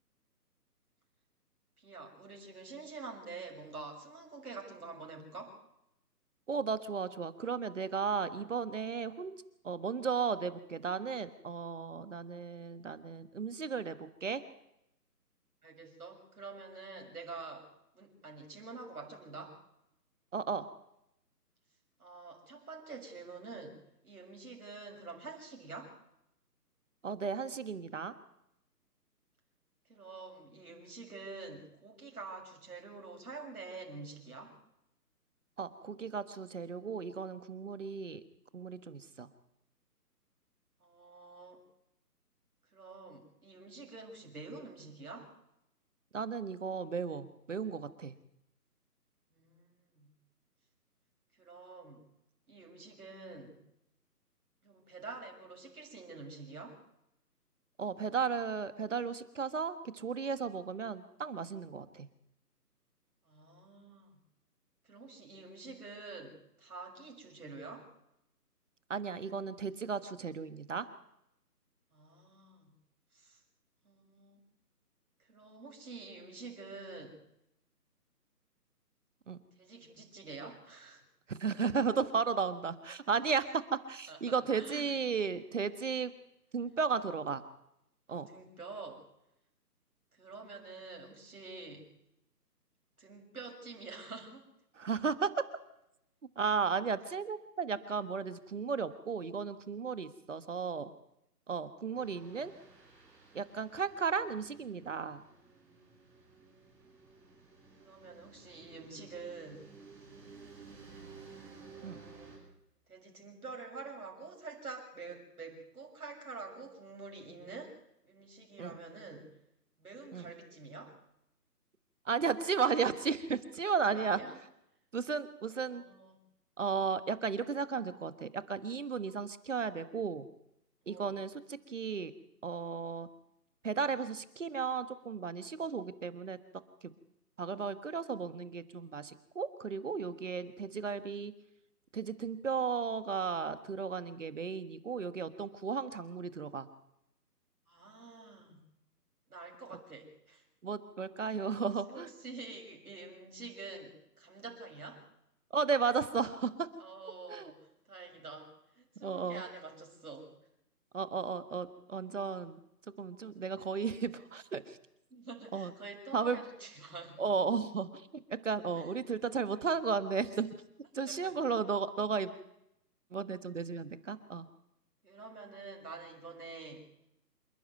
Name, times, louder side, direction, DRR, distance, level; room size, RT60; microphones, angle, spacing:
voice 1, 1.8-5.5 15.6-19.6 22.0-26.0 29.9-34.6 40.8-41.6 42.7-45.3 49.3-50.2 51.4-52.1 52.5-53.6 54.6-56.8 63.3-64.2 64.8-67.9 71.9-72.8 73.1-73.4 73.8-74.4 75.2-77.2 79.6-81.1 84.1-84.9 88.1-89.1 90.1-91.9 93.0-94.5 101.9-102.6 107.8-109.8 111.7-112.4 112.9-117.8 118.1-119.3 119.8-121.0 123.7-124.4 125.5-126.2 130.8-131.2 147.7-148.6 149.3-150.4 151.2-155.1 156.8-160.3 165.1-167.2 168.7-168.9 171.0-171.4 175.0-176.9, right 3 dB, 65° right, 2 dB, 6.9 m, -48 dB
voice 2, 6.5-9.3 9.6-14.4 20.3-20.7 27.0-28.1 35.6-38.2 38.5-39.3 46.1-48.2 57.8-62.1 68.9-70.9 79.3-79.4 81.3-86.1 86.5-87.4 88.1-88.3 94.8-95.4 96.4-100.9 101.5-102.5 103.3-105.2 111.8-112.0 118.6-118.8 120.1-120.3 122.0-124.2 124.9-125.8 126.6-130.3 130.9-132.1 132.4-133.1 133.6-136.4 137.4-141.3 141.9-146.7 150.6-152.1 155.5-156.7 157.3-157.5 159.0-159.4 160.9-162.6 163.0-164.8 165.5-165.7 166.1-166.4 167.2-170.5 170.9-172.3 173.1-174.4, right 5 dB, 50° right, 13 dB, 1.5 m, -34 dB
sound 1, 101.9-112.4, right 4 dB, 5° right, 5.5 m, -55 dB
27.5 x 11.0 x 9.5 m, 0.83 s
figure-of-eight pair, 155°, 48 cm